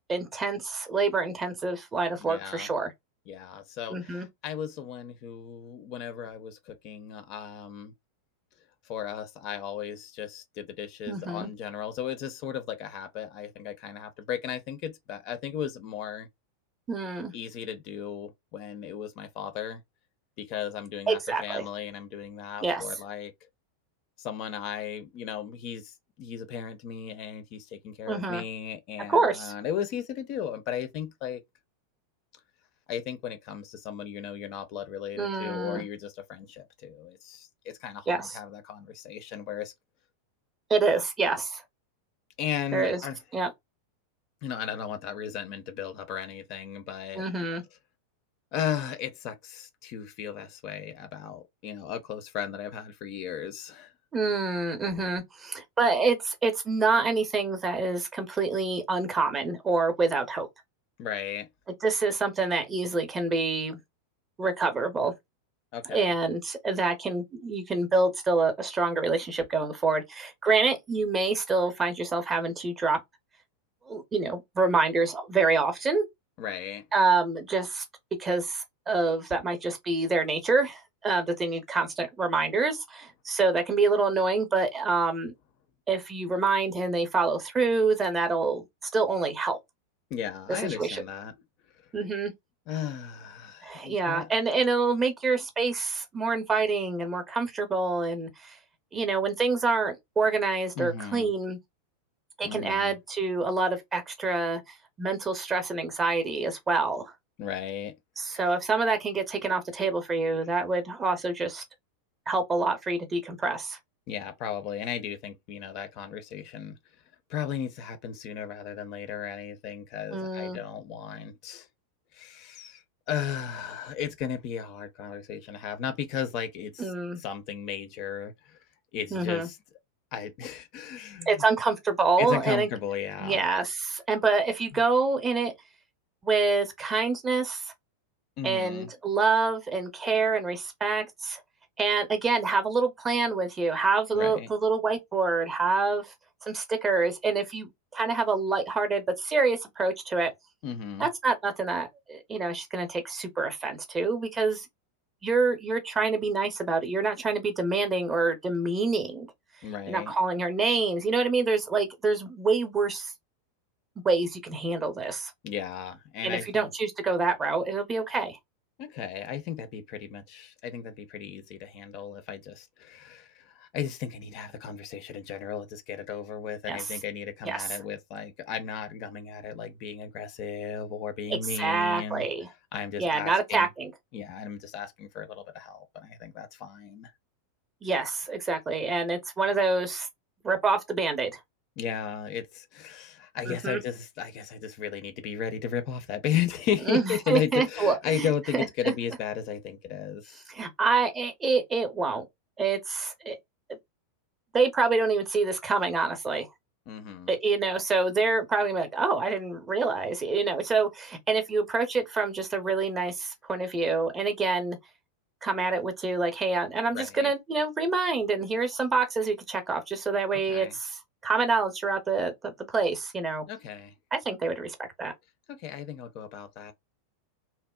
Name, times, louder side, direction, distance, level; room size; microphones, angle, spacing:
voice 1, 0.1-2.9 3.9-4.3 11.1-11.5 16.9-17.3 21.1-21.6 22.6-22.8 28.1-28.4 29.1-29.5 35.2-35.8 38.1-38.4 40.7-41.6 42.7-43.0 43.3-43.5 47.2-47.6 54.1-60.5 61.8-63.8 64.4-65.1 65.9-73.0 73.9-76.0 76.9-77.8 78.2-85.3 85.9-88.6 88.9-89.6 90.5-91.0 91.9-92.3 93.6-98.6 98.9-101.6 102.4-107.1 108.2-111.6 112.3-113.8 120.1-120.6 126.8-127.2 129.1-129.5 131.3-132.7 133.2-135.5 136.2-137.7 138.4-141.4 141.8-146.1 146.5-150.3 151.0-154.7 155.2-159.3 159.9-163.1 164.0-165.3 166.2-168.4 176.7-176.8 177.4-177.6 181.3-182.5 183.0-183.9 187.8-190.1 190.4-191.4 193.5-193.8 196.9-198.7 200.5-202.2 202.6-203.4 203.7-203.8 204.5-206.5 207.3-214.8 215.4-223.4 224.1-225.1, right 4 dB, 20° right, 0.6 m, -27 dB
voice 2, 2.2-2.7 3.3-7.9 8.9-16.3 17.3-19.8 20.4-23.3 24.2-31.4 32.9-39.7 42.4-43.2 44.4-47.2 48.5-53.9 61.0-61.5 65.7-66.1 76.4-76.9 90.1-91.3 92.7-94.3 95.3-95.4 100.8-101.3 102.4-103.0 107.4-108.0 108.3-108.4 114.1-116.8 117.3-121.7 122.1-128.6 128.9-129.6 130.1-131.4 132.2-133.5 134.7-134.8 138.4-138.9 144.1-144.5 150.6-151.1 159.6-160.1 165.4-166.7 168.8-182.2 182.7-183.7 184.1-187.1 191.8-200.4 206.9-207.3 216.9-217.3 220.3-220.7 223.5-223.9 225.5-226.7, left 8 dB, 40° left, 0.4 m, -35 dB
2.7 x 2.0 x 2.2 m
figure-of-eight pair, 90°, 0 cm